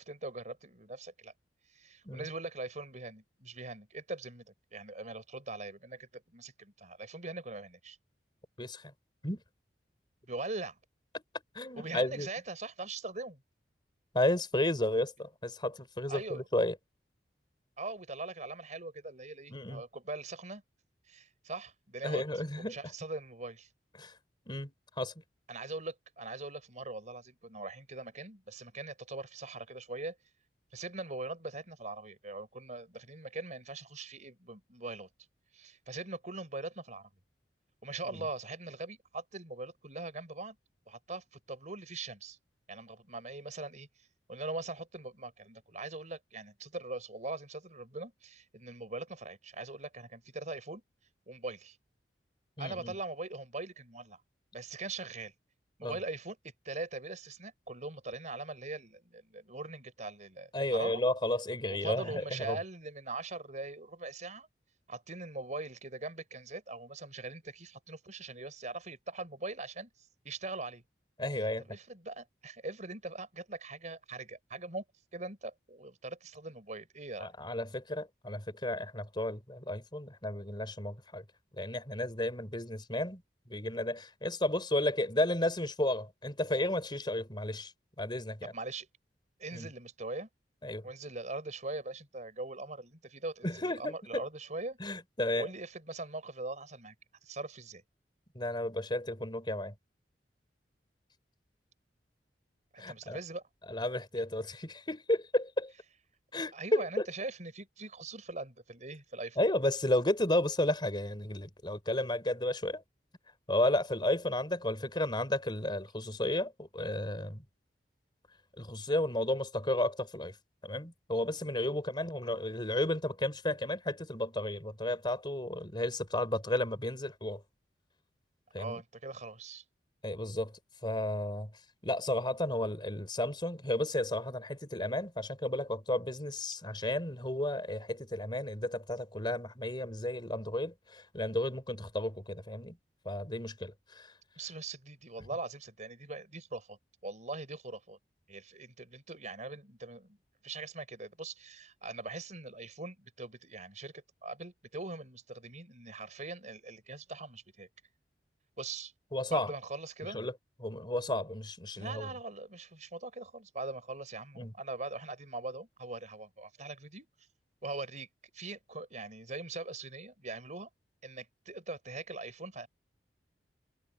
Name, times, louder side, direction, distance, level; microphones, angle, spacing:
voice 1, 0.0-1.3 1.7-8.0 10.3-10.8 11.8-13.4 16.1-16.4 17.8-20.6 21.1-22.2 22.6-23.7 25.5-30.2 30.7-35.1 35.5-37.1 37.8-40.6 40.9-42.4 42.7-43.9 44.3-50.8 51.3-51.8 52.6-54.2 54.5-55.3 55.8-56.4 56.6-61.0 61.7-64.5 64.9-69.9 70.2-70.8 71.6-74.8 75.1-77.3 88.5-88.9 89.4-90.3 90.8-94.8 95.3-96.9 97.2-97.8 102.7-103.4 106.5-109.5 128.6-129.6 144.4-146.8 147.0-148.0 148.3-150.2 150.4-157.7 158.6-158.9 159.3-160.3 161.8-167.1 167.6-168.1 168.3-170.7 171.0-172.7, right 2 dB, 45° right, 5.6 m, -41 dB
voice 2, 8.6-8.9 9.2-9.4 11.5-12.3 14.1-16.7 19.5-19.8 22.0-22.8 24.0-24.1 24.5-25.1 38.1-38.3 52.6-53.0 55.8-56.0 60.5-62.6 71.2-71.7 77.2-81.2 81.5-83.2 83.5-87.7 88.0-88.5 89.5-89.7 90.6-90.8 93.4-94.3 94.8-95.5 98.3-99.7 102.8-103.2 103.7-105.7 106.3-107.1 109.4-112.8 113.5-117.4 118.6-120.4 120.6-127.4 128.5-128.8 130.0-130.5 130.8-131.5 131.8-142.8 143.0-144.1 159.1-159.5 160.1-160.3 160.6-162.1 164.4-164.5, left 1 dB, 25° left, 4.9 m, -33 dB
head